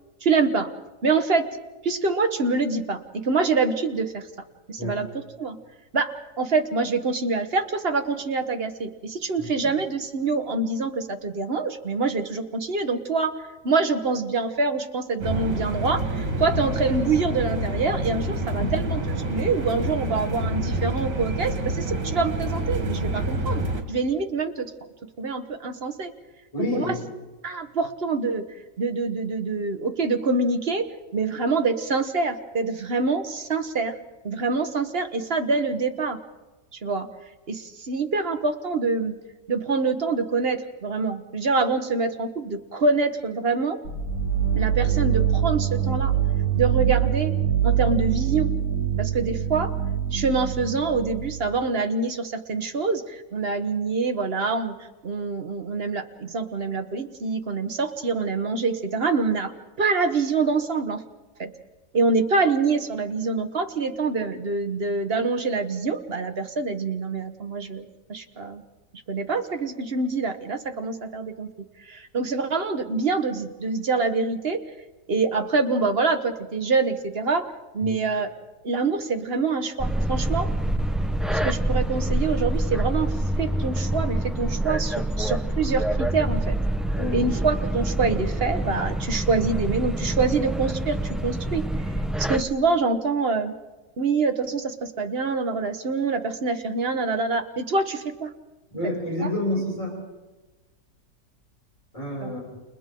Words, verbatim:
Tu l'aimes pas. Mais en fait, puisque moi, tu me le dis pas et que moi, j'ai l'habitude de faire ça, mais c'est valable pour tout, hein. Bah, en fait, moi, je vais continuer à le faire. Toi, ça va continuer à t'agacer. Et si tu me fais jamais de signaux en me disant que ça te dérange, mais moi, je vais toujours continuer. Donc, toi, moi, je pense bien faire ou je pense être dans mon bien droit. Toi, tu es en train de bouillir de l'intérieur et un jour, ça va tellement te saouler ou un jour, on va avoir un différent ou quoi qu'est-ce. C'est ce que tu vas me présenter, mais je vais pas comprendre. Je vais limite même te, te trouver un peu insensé. Donc, oui. Pour moi, c'est important de, de, de, de, de, de, okay, de communiquer, mais vraiment d'être sincère, d'être vraiment sincère. Vraiment sincère, et ça dès le départ, tu vois. Et c'est hyper important de, de prendre le temps de connaître vraiment. Je veux dire, avant de se mettre en couple, de connaître vraiment la personne, de prendre ce temps-là, de regarder en termes de vision. Parce que des fois, chemin faisant, au début, ça va, on est aligné sur certaines choses, on est aligné, voilà, on, on, on aime la, par exemple, on aime la politique, on aime sortir, on aime manger, et cetera. Mais on n'a pas la vision d'ensemble, en fait. Et on n'est pas aligné sur la vision. Donc, quand il est temps d'allonger la vision, bah, la personne, elle dit, mais non, mais attends, moi, je ne suis pas, je connais pas ça, qu'est-ce que tu me dis là? Et là, ça commence à faire des conflits. Donc, c'est vraiment de, bien de, de se dire la vérité. Et après, bon, bah voilà, toi, tu étais jeune, et cetera. Mais euh, l'amour, c'est vraiment un choix. Franchement, ce que je pourrais conseiller aujourd'hui, c'est vraiment fais ton choix, mais fais ton choix sur, sur plusieurs critères, en fait. Et une fois que ton choix il est fait, bah, tu choisis d'aimer, donc tu choisis de construire, tu construis. Parce que souvent j'entends, euh, oui, de toute façon ça se passe pas bien dans la relation, la personne n'a fait rien, là, là, là, là. Et toi tu fais quoi? Oui, exactement, c'est ça. Euh...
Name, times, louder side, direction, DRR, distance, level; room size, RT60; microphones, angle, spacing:
voice 1, 0.2-0.7 1.0-1.5 1.8-4.3 4.7-5.6 5.9-19.0 19.3-24.7 25.2-26.1 26.7-27.0 27.4-28.5 28.8-30.9 31.1-33.9 34.2-36.2 36.7-37.1 37.5-39.2 39.5-43.8 44.5-46.1 46.5-47.3 47.6-48.5 49.0-49.7 50.1-54.7 55.0-59.5 59.8-61.0 61.4-61.5 61.9-68.6 69.1-71.5 71.9-74.6 75.1-78.3 78.6-80.5 81.3-83.1 83.4-86.6 87.1-91.9 92.2-93.5 94.0-98.3 99.2-99.3 102.2-102.4, right 4 dB, 40° right, 7 dB, 1.3 m, -25 dB
sound 1, 15.2-23.8, right 1 dB, 80° right, 2.7 m, -27 dB
voice 2, 26.5-27.0 77.8-78.0 87.0-87.2 98.7-99.9 101.9-102.6, left 1 dB, 20° left, -4 dB, 6.4 m, -29 dB
sound 2, 43.8-51.6, right 9 dB, 80° left, 3.5 m, -24 dB
sound 3, 79.8-92.4, right 1 dB, ahead, 0.4 m, -26 dB
30.0 x 29.5 x 3.8 m, 1.2 s
omnidirectional pair, 1.8 m